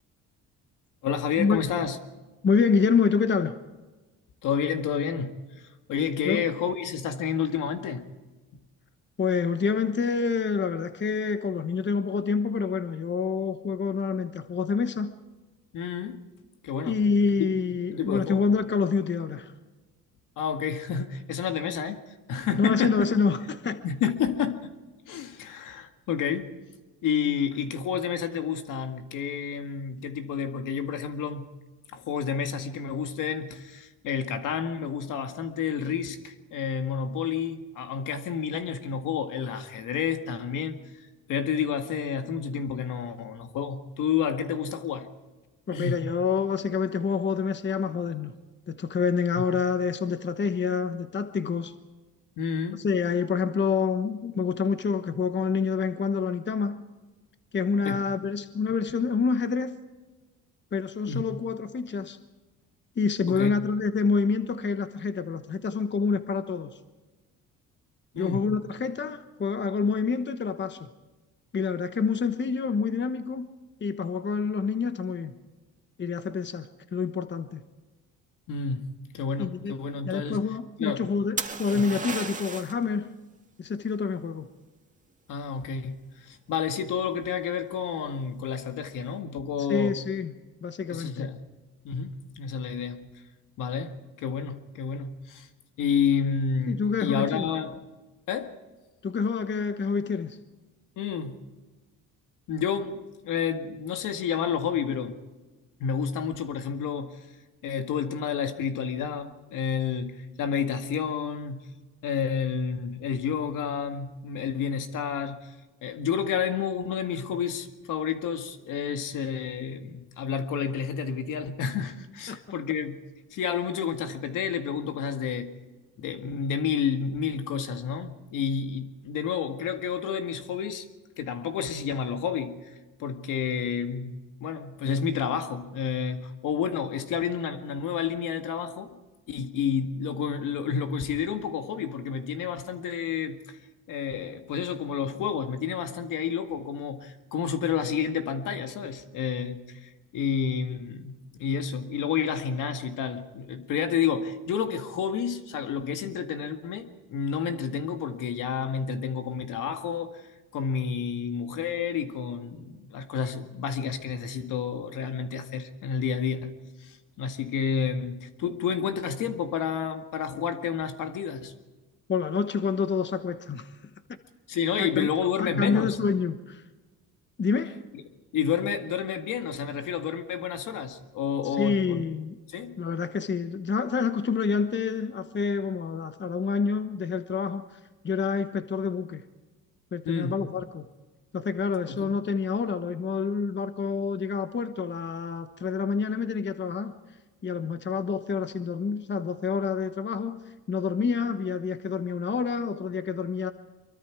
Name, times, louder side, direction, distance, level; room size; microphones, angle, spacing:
voice 1, 1.0-2.0 4.4-5.4 5.9-8.1 15.7-16.2 16.6-17.0 17.3-17.5 17.9-18.4 20.4-22.0 22.3-23.2 23.8-24.7 25.1-26.5 27.0-31.5 31.9-40.8 41.3-45.1 45.7-46.0 49.4-49.5 52.4-52.8 57.8-58.0 61.1-61.2 63.3-63.5 68.1-68.4 78.5-78.9 79.1-80.4 80.8-81.1 81.7-81.8 85.3-90.0 90.9-91.4 91.8-93.1 93.6-95.5 95.8-97.9 98.3-98.6 101.0-101.4 102.5-105.2 105.8-107.2 107.6-111.6 112.0-115.6 115.8-123.0 123.3-125.6 126.0-130.8 131.2-132.7 133.0-138.9 139.3-143.6 143.9-160.3 160.5-166.5 166.8-171.5 174.5-176.0 178.3-182.0 182.5-182.8 190.1-190.3 191.9-192.1, left 7 dB, 75° left, 2.0 m, -30 dB
voice 2, 2.4-3.6 6.2-6.5 9.2-15.1 16.8-19.5 22.6-23.8 45.7-48.3 48.7-51.7 52.8-56.8 57.5-59.7 60.7-62.2 63.0-66.8 68.1-70.9 71.5-73.5 73.8-75.3 76.0-77.6 79.4-79.7 80.1-83.1 83.6-84.5 89.7-90.3 90.6-91.3 96.7-97.5 99.0-100.4 122.3-122.4 172.1-173.7 174.8-175.1 175.4-176.6 177.4-177.8 181.4-182.4 182.8-187.6 188.0-189.2 189.9-190.9 191.3-196.9 197.4-200.4 200.7-203.5, left 5 dB, 35° left, 1.2 m, -27 dB
sound 1, 81.4-82.8 86.5-87.0, right 4 dB, 25° right, 2.0 m, -34 dB
25.0 x 23.0 x 4.8 m
cardioid pair, 85°, 32 cm